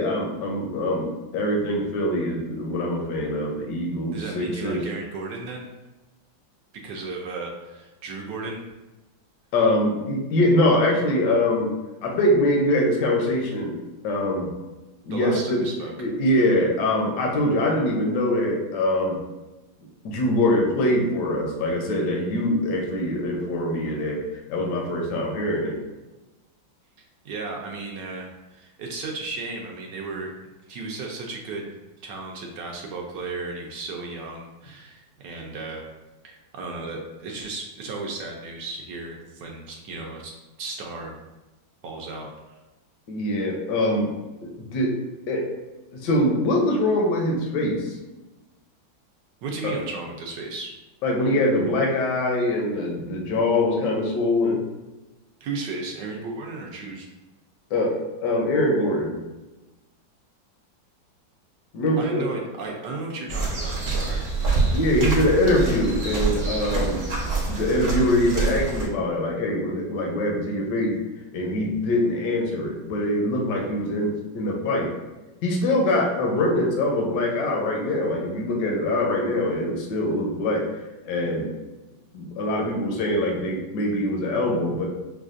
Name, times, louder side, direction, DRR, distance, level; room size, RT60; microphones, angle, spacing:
voice 1, 0.0-4.8 9.5-11.7 12.0-13.8 14.0-14.5 15.0-15.7 16.0-19.2 20.0-25.8 43.1-44.1 44.4-44.9 45.3-45.4 45.9-48.0 49.6-49.7 51.0-54.6 57.7-59.2 61.7-62.2 64.7-67.0 67.5-70.9 71.3-74.9 75.4-80.6 81.0-81.5 82.1-84.9, left 1 dB, 65° left, 0 dB, 1.3 m, -23 dB
voice 2, 4.1-5.7 6.8-8.7 15.1-15.9 27.2-31.7 32.0-35.8 36.2-41.1 41.8-42.3 49.4-50.7 55.4-57.1 62.0-64.2, right 3 dB, 75° right, 0 dB, 1.1 m, -34 dB
sound 1, 63.3-68.9, right 3 dB, 50° right, 1.1 m, -26 dB
6.1 x 2.3 x 2.5 m, 1.1 s
omnidirectional pair, 2.1 m